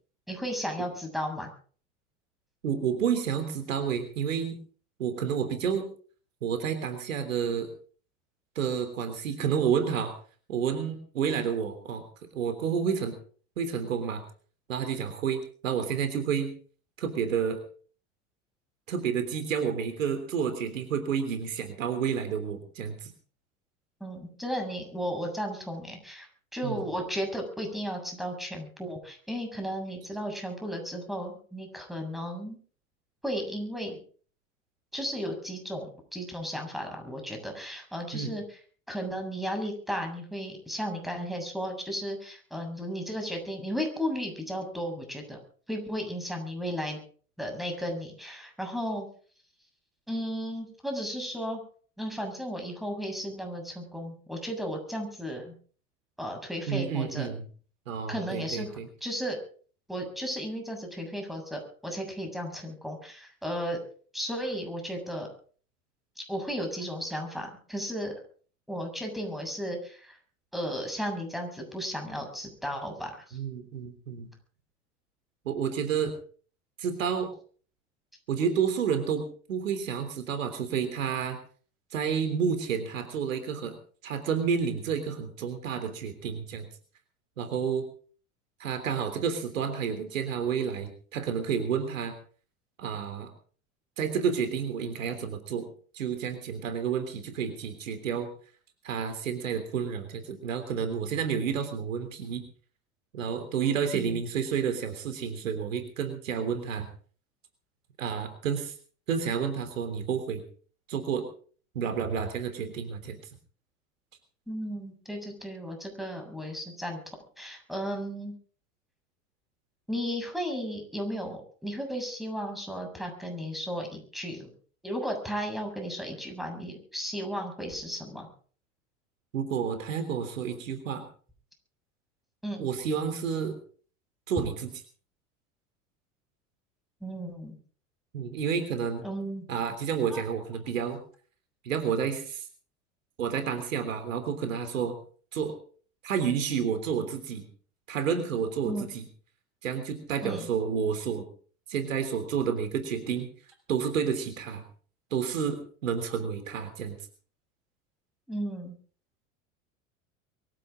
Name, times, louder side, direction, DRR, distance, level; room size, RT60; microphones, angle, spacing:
voice 1, 0.3-1.5 24.0-32.6 33.2-34.0 34.9-38.4 38.9-45.4 45.7-47.0 47.4-49.1 50.1-51.6 52.0-55.5 56.2-57.3 58.1-58.7 59.0-59.4 59.9-63.8 64.1-65.3 66.2-68.1 68.7-70.2 70.5-73.4 103.9-104.2 114.5-117.0 117.4-118.3 119.9-124.5 124.8-128.3 132.4-132.7 137.0-137.6 139.0-139.4 140.1-140.2 148.6-148.9 150.2-150.5 158.3-158.7, equal, ahead, 4 dB, 7.2 m, -34 dB
voice 2, 2.6-4.6 5.0-5.9 6.4-7.7 8.5-10.1 10.5-12.0 12.3-13.1 13.6-14.2 14.7-16.5 17.0-17.6 18.9-23.1 26.6-26.8 38.1-38.3 56.7-57.4 57.9-58.9 73.3-74.3 75.4-76.1 76.8-77.3 78.3-81.4 81.9-86.7 87.4-87.8 88.6-92.1 92.8-93.3 94.0-95.7 95.9-98.3 98.8-102.4 103.1-106.9 108.0-108.7 109.1-110.4 110.9-111.2 111.7-113.2 129.3-131.0 132.6-133.6 134.3-134.7 138.1-139.0 139.5-141.0 141.6-142.4 143.2-145.0 145.3-145.6 146.0-147.4 147.9-149.0 149.6-151.3 151.7-153.3 153.7-154.6 155.1-157.0, right 7 dB, 65° right, 9 dB, 3.5 m, -30 dB
23.5 x 15.5 x 3.8 m, 0.43 s
figure-of-eight pair, 85°, 41 cm